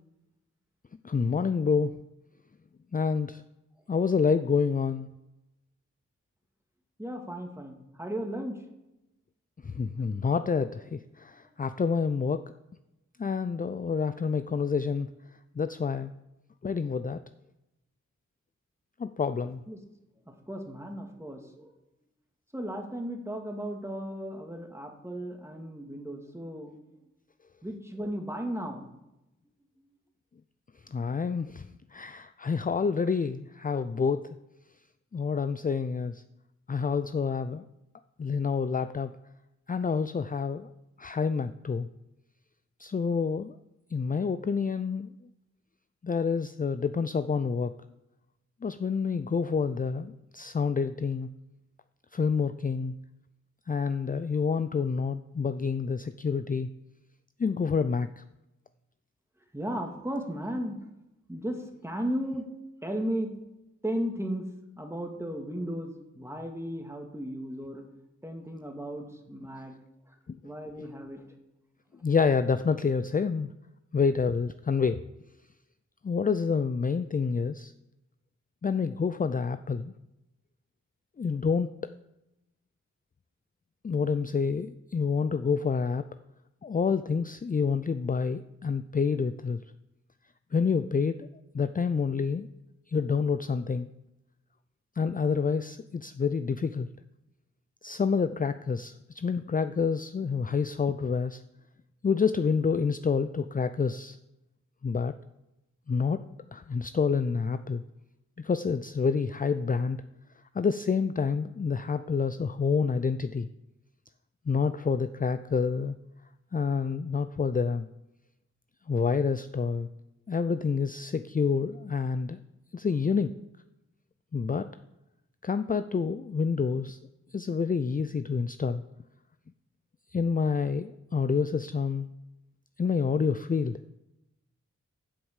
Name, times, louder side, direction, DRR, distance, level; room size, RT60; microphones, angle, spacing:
voice 1, 1.0-1.9 2.9-3.4 3.9-5.1 9.6-12.4 13.2-15.1 15.6-16.1 16.6-17.2 19.0-19.6 30.9-31.6 31.9-34.3 35.1-36.2 36.7-37.6 38.2-39.1 39.7-40.7 41.0-41.9 42.8-43.6 43.9-45.1 46.0-47.8 48.6-51.3 52.1-53.0 53.7-56.7 57.4-58.2 70.3-70.4 72.0-73.5 73.9-75.0 76.0-77.7 78.6-79.9 81.2-81.9 83.8-86.1 86.6-89.6 90.5-91.3 91.5-92.5 92.9-93.9 95.0-96.9 97.8-101.4 102.0-104.2 104.8-105.1 105.9-106.2 106.5-107.8 108.4-110.0 110.5-113.5 114.5-116.0 116.5-117.9 118.9-119.9 120.3-122.4 122.7-123.4 124.3-124.7 125.4-127.0 127.3-128.8 130.1-132.1 132.8-133.8, left 5 dB, 30° left, 12 dB, 0.4 m, -28 dB
voice 2, 7.0-8.6 19.7-19.8 20.3-21.7 22.5-26.7 27.6-28.9 59.5-60.8 61.3-62.5 62.8-63.4 63.8-64.5 64.8-67.8 68.2-69.8 70.4-71.2, equal, 10° right, 3 dB, 2.1 m, -35 dB
8.0 x 6.1 x 7.4 m, 0.93 s
cardioid pair, 45°, 29 cm